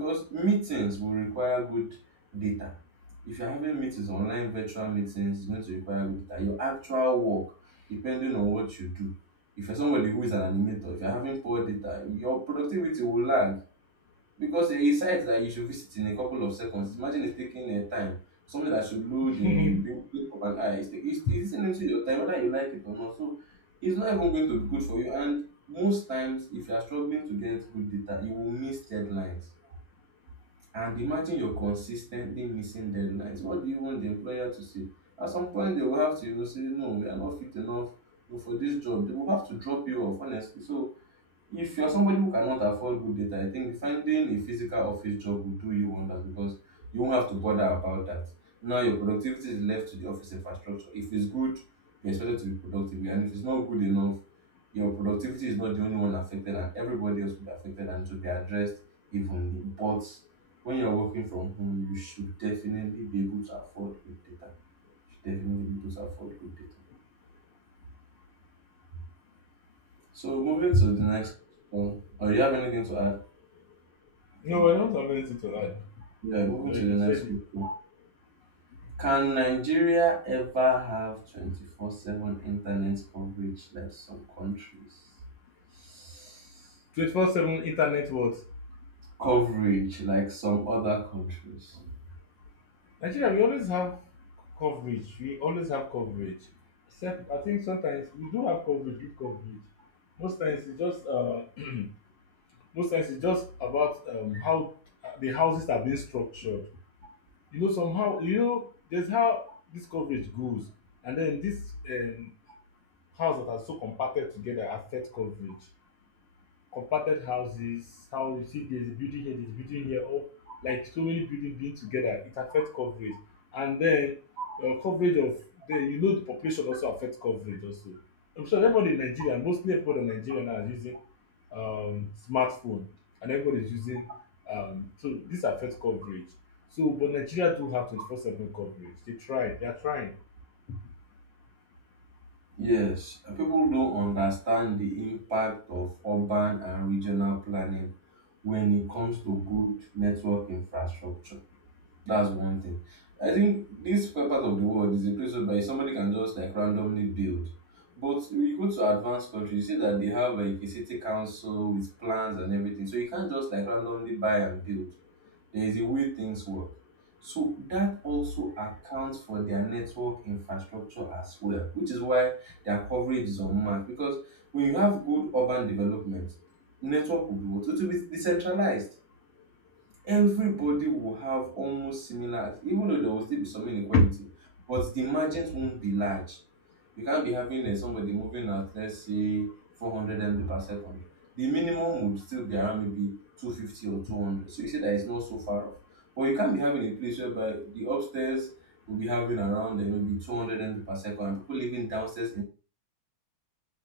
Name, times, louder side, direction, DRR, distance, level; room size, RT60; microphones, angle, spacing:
voice 1, 0.0-1.9 2.3-2.7 3.2-7.4 7.9-9.1 9.6-13.6 14.4-18.1 18.5-23.3 23.8-29.4 30.7-34.9 35.2-37.9 38.3-40.9 41.5-46.5 46.9-48.2 48.6-51.6 52.0-54.2 54.7-58.7 59.1-60.2 60.6-64.1 64.4-64.5 65.2-66.5 70.1-71.3 71.7-73.2 74.5-74.6 76.2-77.2 77.5-77.7 79.0-81.5 81.8-84.9 85.9-86.5 89.2-91.9 124.4-124.6 142.6-147.9 148.4-151.4 152.0-157.5 158.0-164.9 165.5-166.7 167.2-174.2 174.5-176.3 176.8-178.8 180.0-184.1 184.7-186.4 187.0-189.5 189.8-191.0 191.4-195.7 196.2-198.5 198.9-202.4, right 2 dB, 50° right, -2 dB, 1.6 m, -29 dB
voice 2, 19.4-19.8 74.4-75.8 76.6-77.3 86.9-88.4 93.0-94.0 94.6-96.4 97.0-99.6 100.2-101.9 102.7-104.7 105.0-106.6 107.5-109.4 109.7-110.7 111.0-112.3 113.2-115.6 116.7-117.8 118.1-120.2 120.6-123.2 123.5-124.2 124.6-125.4 125.7-128.0 128.4-130.9 131.5-132.9 133.2-134.1 134.5-136.2 136.8-140.1 140.7-140.8 148.9-149.1 183.9-184.1, left 5 dB, 70° left, 0 dB, 1.2 m, -29 dB
5.8 x 2.3 x 2.6 m, 0.35 s
omnidirectional pair, 2.3 m